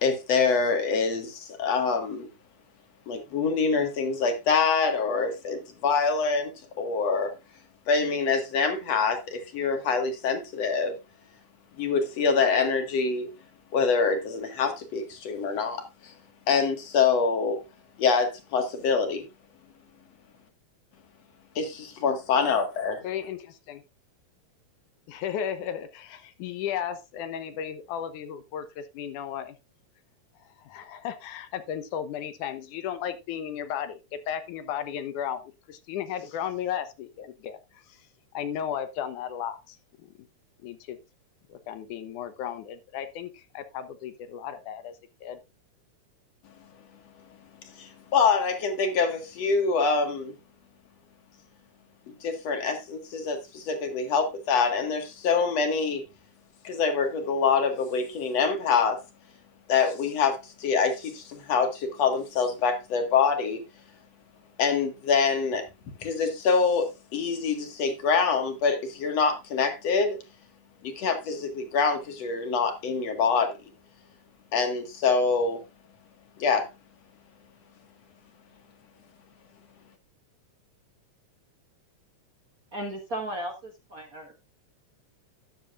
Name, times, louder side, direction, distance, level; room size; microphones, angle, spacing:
voice 1, 0.0-2.3 3.1-6.5 6.8-7.3 7.9-11.0 11.8-13.3 13.7-16.1 16.5-17.6 18.0-19.2 21.6-23.0 47.6-50.3 52.2-56.0 56.6-59.0 59.7-63.6 64.6-65.6 66.0-70.2 70.8-73.5 74.5-75.6 76.4-76.6, left 5 dB, 60° left, 2.9 m, -25 dB
voice 2, 23.0-23.8 25.1-29.5 30.6-34.0 34.3-35.4 35.7-37.6 37.9-38.0 38.3-40.1 40.6-41.0 41.5-45.4, left 9 dB, 90° left, 2.6 m, -34 dB
voice 3, 82.7-84.3, right 1 dB, 40° right, 1.5 m, -35 dB
12.5 x 10.0 x 2.5 m
omnidirectional pair, 3.4 m